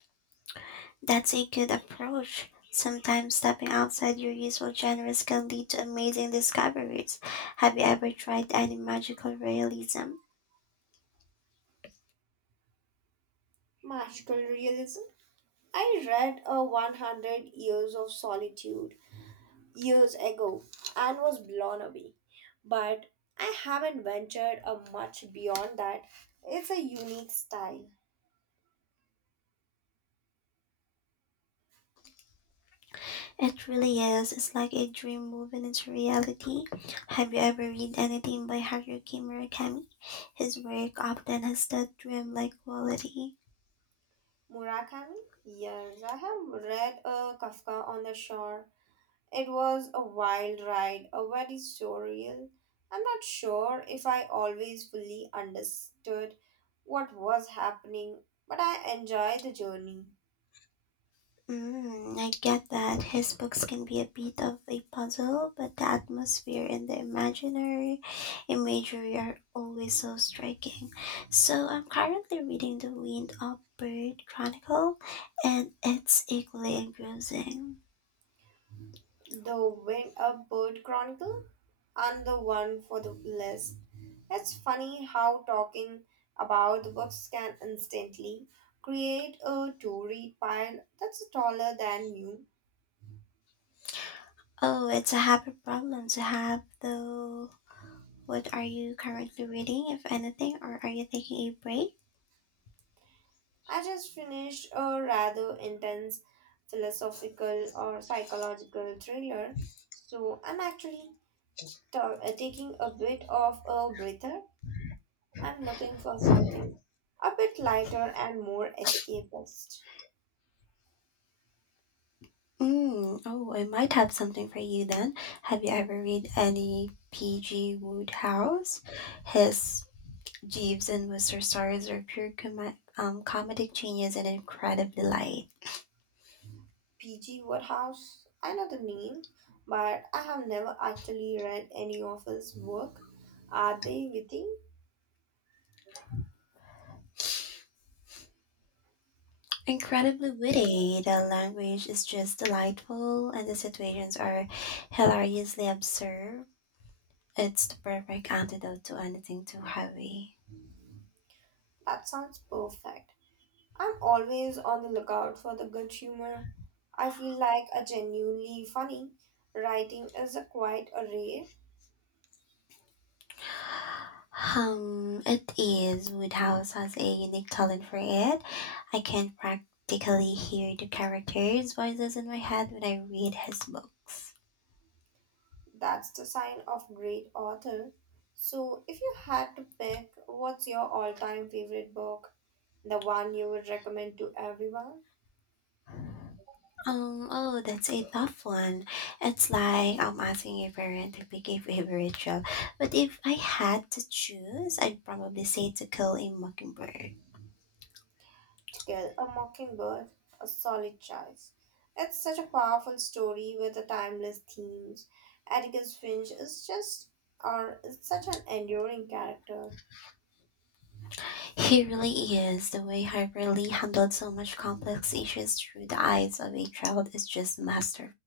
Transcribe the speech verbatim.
That's a good approach. Sometimes stepping outside your usual genres can lead to amazing discoveries. Have you ever tried any magical realism? Magical realism. I read a one hundred Years of Solitude years ago and was blown away. But I haven't ventured a much beyond that. It's a unique style. It really is. It's like a dream moving into reality. Have you ever read anything by Haruki Murakami? His work often has that dreamlike quality. Murakami? Yes, I have read a Kafka on the Shore. It was a wild ride, a very surreal. I'm not sure if I always fully understood what was happening, but I enjoyed the journey. Mm, I get that his books can be a bit of a puzzle, but the atmosphere and the imaginary imagery are always so striking. So I'm currently reading The Wind Up Bird Chronicle, and it's equally engrossing. The Wind Up Bird Chronicle and the one for the list. It's funny how talking about the books can instantly create a to read pile that's taller than you. Oh, it's a happy problem to have, though. What are you currently reading, if anything, or are you taking a break? I just finished a rather intense philosophical or psychological thriller, so I'm actually ta- uh, taking a bit of a breather. I'm looking for something a bit lighter and more escapist. Mm, oh, I might have something for you then. Have you ever read any P G. Woodhouse? His Jeeves and Wooster stories are pure com- um, comedic genius and incredibly light. P G. Woodhouse, I know the name, but I have never actually read any of his work. Are they witty? Incredibly witty, the language is just delightful, and the situations are hilariously absurd. It's the perfect antidote to anything too heavy. That sounds perfect. I'm always on the lookout for the good humor. I feel like a genuinely funny writing is a quite a rare. Um, it is. Woodhouse has a unique talent for it. I can practically hear the characters' voices in my head when I read his books. That's the sign of great author. So, if you had to pick, what's your all-time favorite book? The one you would recommend to everyone? Um, oh, that's a tough one. It's like I'm asking a parent to pick a favorite child. But if I had to choose, I'd probably say To Kill a Mockingbird. To Kill a Mockingbird, a solid choice. It's such a powerful story with the timeless themes. Atticus Finch is just, or is such an enduring character. He really is. The way Harper Lee handled so much complex issues through the eyes of a child is just masterful.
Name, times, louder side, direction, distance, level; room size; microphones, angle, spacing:
voice 1, 0.5-10.2 32.9-43.3 61.5-77.8 93.8-94.3 94.6-98.0 98.3-101.9 109.5-109.6 111.6-111.8 114.6-114.9 115.3-115.8 116.2-116.7 118.8-119.0 119.8-120.1 122.6-129.8 130.5-135.8 145.9-146.2 146.6-147.6 148.1-148.2 149.7-156.4 157.4-160.3 173.4-179.6 179.9-183.8 184.1-184.3 195.9-196.4 196.8-207.1 219.9-220.1 221.1-228.1, left 6 dB, 55° left, 0.8 m, -31 dB
voice 2, 13.8-15.1 15.7-19.3 19.7-23.1 23.4-27.9 44.5-48.6 49.3-52.5 52.9-56.3 56.9-58.2 58.5-60.0 70.0-70.1 71.0-71.4 73.2-73.4 78.7-78.9 79.3-81.5 82.0-86.0 86.4-88.4 88.8-92.4 93.1-93.2 97.8-98.7 103.7-106.2 106.7-109.6 110.1-111.1 111.9-114.5 115.4-116.7 117.2-119.8 136.4-136.6 137.0-139.2 139.7-144.6 145.9-146.1 159.6-159.7 160.5-161.1 161.9-163.0 163.8-166.5 166.9-169.1 169.5-171.5 185.8-187.9 188.4-192.3 192.8-195.0 196.5-196.6 204.5-204.8 207.1-207.5 208.3-208.4 208.7-210.1 210.4-211.5 212.0-217.0 217.4-219.8 220.9-221.1 224.8-225.0, right 7 dB, 80° right, 1.3 m, -34 dB
3.6 x 2.3 x 3.0 m
omnidirectional pair, 1.8 m